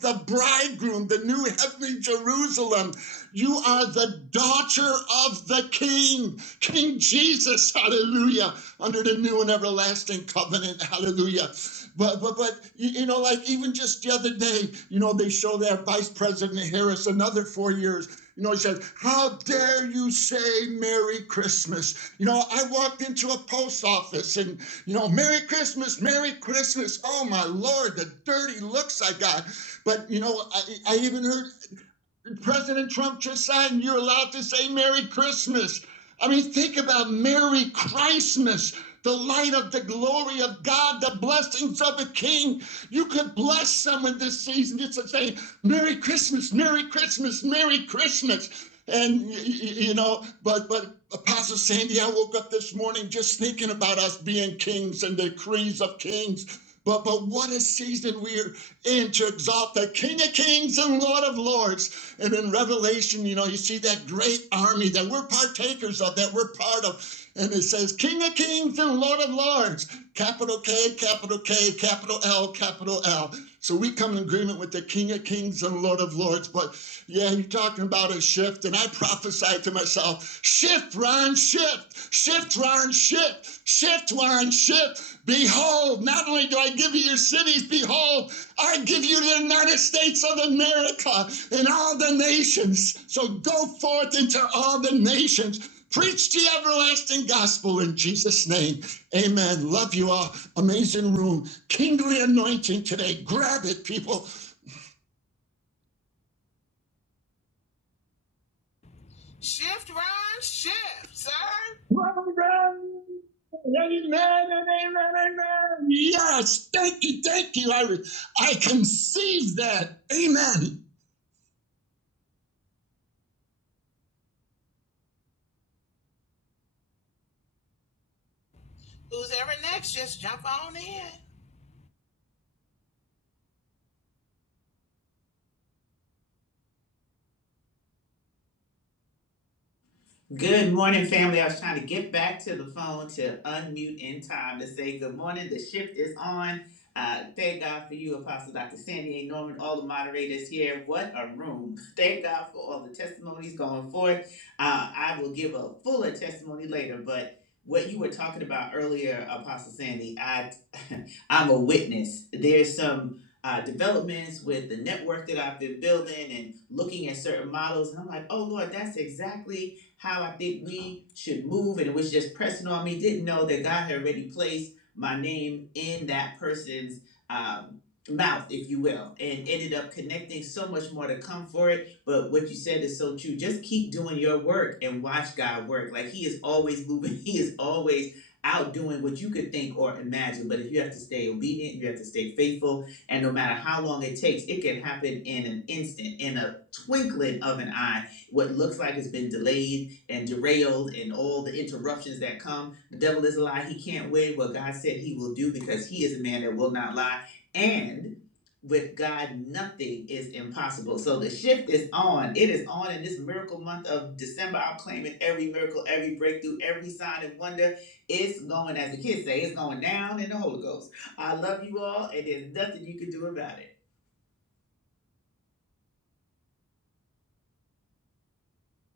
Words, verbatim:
the bridegroom, the new heavenly Jerusalem. You are the daughter of the King, King Jesus, hallelujah, under the new and everlasting covenant, hallelujah. But, but, but, you know, like even just the other day, you know, they show that Vice President Harris, another four years, you know, he said, how dare you say Merry Christmas? You know, I walked into a post office and, you know, Merry Christmas, Merry Christmas. Oh, my Lord, the dirty looks I got. But, you know, I, I even heard President Trump just signed, you're allowed to say Merry Christmas. I mean, think about Merry Christmas, the light of the glory of God, the blessings of the King. You could bless someone this season just to say, Merry Christmas, Merry Christmas, Merry Christmas. And, you know, but, but Apostle Sandy, I woke up this morning just thinking about us being kings and the decrees of kings. But but what a season we're in to exalt the King of Kings and Lord of Lords. And in Revelation, you know, you see that great army that we're partakers of, that we're part of. And it says, King of Kings and Lord of Lords, capital K, capital K, capital L, capital L. So we come in agreement with the King of Kings and Lord of Lords. But yeah, you're talking about a shift. And I prophesied to myself, shift, Ron, shift, shift, Ron, shift, shift, Ron, shift. Behold, not only do I give you your cities, behold, I give you the United States of America and all the nations. So go forth into all the nations. Preach the everlasting gospel in Jesus' name. Amen. Love you all. Amazing room. Kingly anointing today. Grab it, people. Shift, Ron, shift, sir. Amen and amen, amen. Yes, thank you, thank you. I, I conceive that. Amen. Who's ever next, just jump on in. Good morning, family. I was trying to get back to the phone to unmute in time to say good morning. The shift is on. Uh, thank God for you, Apostle Doctor Sandy A. Norman, all the moderators here. What a room. Thank God for all the testimonies going forward. Uh, I will give a fuller testimony later, but what you were talking about earlier, Apostle Sandy, I, I'm a witness. There's some Uh, developments with the network that I've been building and looking at certain models. And I'm like, oh, Lord, that's exactly how I think we should move. And it was just pressing on me. Didn't know that God had already placed my name in that person's um, mouth, if you will, and ended up connecting so much more to come for it. But what you said is so true. Just keep doing your work and watch God work. Like he is always moving. He is always outdoing what you could think or imagine. But if you have to stay obedient, you have to stay faithful, and no matter how long it takes, it can happen in an instant, in a twinkling of an eye. What looks like has been delayed and derailed and all the interruptions that come, the devil is a lie. He can't win what God said he will do, because he is a man that will not lie, and with God, nothing is impossible. So the shift is on. It is on in this miracle month of December. I'm claiming every miracle, every breakthrough, every sign and wonder. It's going, as the kids say, it's going down in the Holy Ghost. I love you all, and there's nothing you can do about it.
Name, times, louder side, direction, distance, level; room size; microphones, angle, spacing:
voice 1, 0.0-31.8 32.2-50.9 51.2-56.6 56.9-104.9 111.9-113.2 113.6-120.7, right 4 dB, 30° right, 0.9 m, -24 dB
voice 2, 108.9-111.7 129.1-131.2, left 6 dB, 30° left, 0.7 m, -31 dB
voice 3, 140.3-146.6 147.0-157.3 157.7-160.4 160.7-163.1 163.4-169.7 170.0-174.7 175.0-176.9 177.3-177.8 178.1-181.8 182.1-199.8 200.1-208.1 208.6-223.6, left 3 dB, 70° left, 3.4 m, -28 dB
9.9 x 9.3 x 3.8 m
head